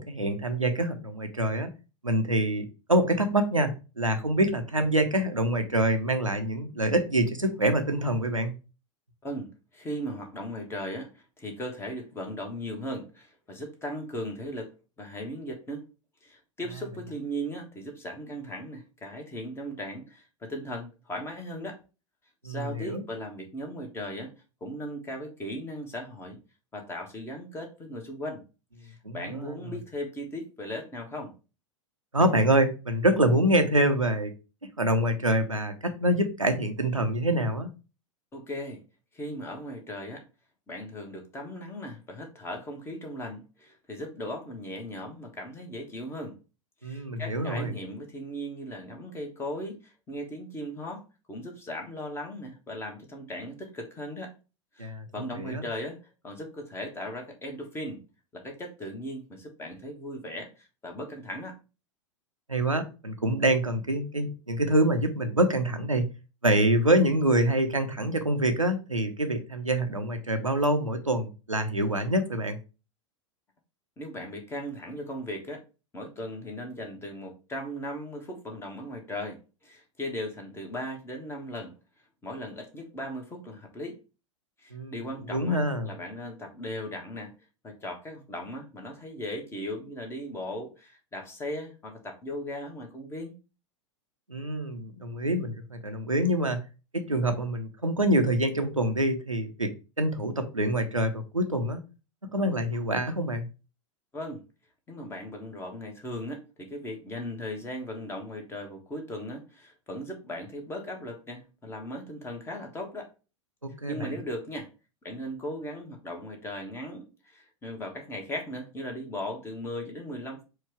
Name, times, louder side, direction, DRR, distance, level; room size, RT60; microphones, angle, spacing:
voice 1, 0.0-1.7 2.0-8.6 22.4-23.0 29.0-29.6 32.1-34.3 34.8-37.7 46.8-47.7 54.8-55.6 62.5-66.1 66.4-72.6 84.7-85.0 85.3-85.9 94.3-96.6 96.9-99.7 100.0-101.8 102.3-103.5 113.8-114.1, right 1 dB, 90° right, 5 dB, 0.7 m, -26 dB
voice 2, 9.7-14.7 15.0-15.8 16.2-21.8 22.4-24.3 24.6-26.4 26.7-28.4 28.8-31.3 38.3-38.8 39.1-40.2 40.7-46.3 46.8-51.0 51.3-54.3 54.7-56.0 56.2-58.0 58.3-61.6 74.0-75.6 75.9-79.4 79.6-81.7 82.2-84.0 84.6-87.3 87.6-93.4 104.1-104.4 104.9-113.1 113.9-114.7 115.0-120.4, equal, 15° left, 2 dB, 1.2 m, -37 dB
4.5 x 2.3 x 4.6 m, 0.31 s
figure-of-eight pair, 90°, 16 cm